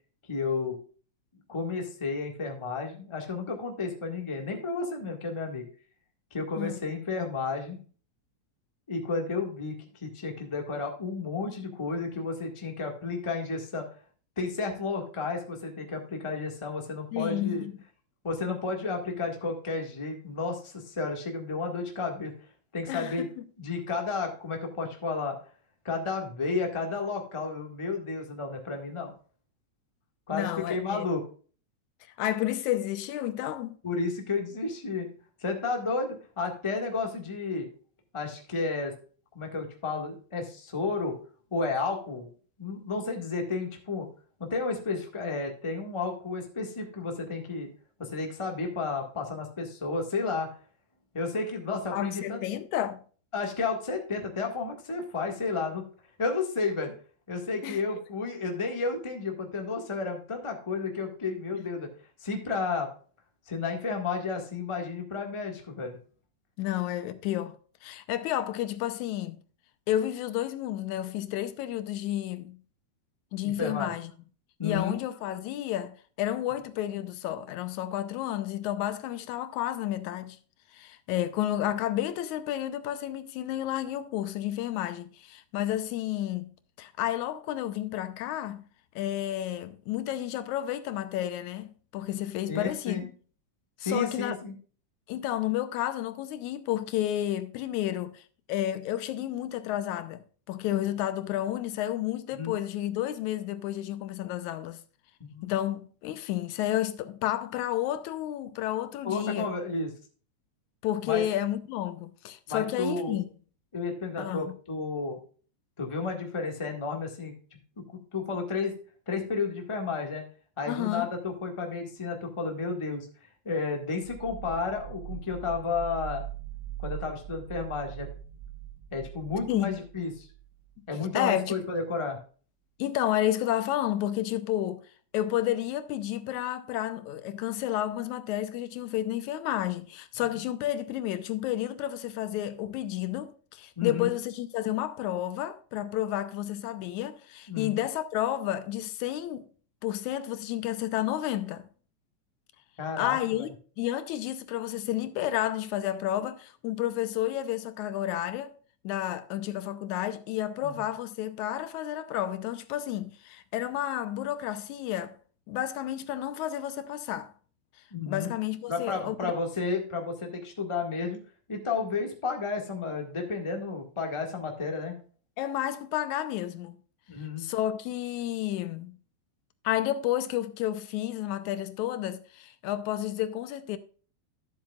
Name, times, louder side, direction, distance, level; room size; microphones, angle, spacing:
voice 1, 0.3-0.7 1.5-5.6 6.3-7.8 8.9-9.7 10.0-13.9 14.4-17.6 18.2-22.3 22.7-23.3 23.6-25.4 25.8-29.1 30.3-31.2 33.8-35.1 35.4-37.7 38.1-38.9 39.3-41.2 41.5-42.3 42.6-44.1 44.4-47.7 48.0-50.5 51.1-52.4 53.3-55.8 56.2-56.9 57.3-61.9 62.2-62.9 63.5-66.0 73.4-73.9 74.6-75.0 92.5-93.1 93.8-94.5 102.4-102.5 105.2-105.5 109.0-109.9 111.0-111.2 112.5-113.2 113.7-115.2 115.8-117.3 118.1-118.7 119.1-120.2 120.6-123.1 123.4-126.2 126.8-128.1 128.9-130.3 130.9-132.2 143.8-144.1 147.5-147.8 152.8-153.2 160.6-160.8 167.9-168.3 168.7-171.2 171.5-175.0 177.1-177.4, left 4 dB, 15° left, 1.2 m, -32 dB
voice 2, 17.1-17.7 22.9-23.4 30.3-31.1 32.2-33.8 51.9-53.0 57.6-57.8 66.6-67.6 67.8-69.4 69.9-72.6 73.3-74.1 74.6-80.4 80.7-86.5 86.8-88.6 89.0-93.0 93.8-94.4 95.1-98.2 98.5-104.8 105.4-109.5 110.8-113.2 114.2-114.5 120.7-121.1 129.5-129.7 131.1-131.6 132.8-134.8 135.1-149.5 149.8-151.7 153.0-153.5 153.8-158.5 158.8-165.1 165.5-167.3 168.1-169.3 175.4-176.8 177.4-179.0 179.6-183.8, left 13 dB, 90° left, 2.2 m, -31 dB
sound 1, 124.0-130.7, right 12 dB, 60° right, 1.8 m, -41 dB
13.0 x 7.5 x 2.4 m
omnidirectional pair, 3.3 m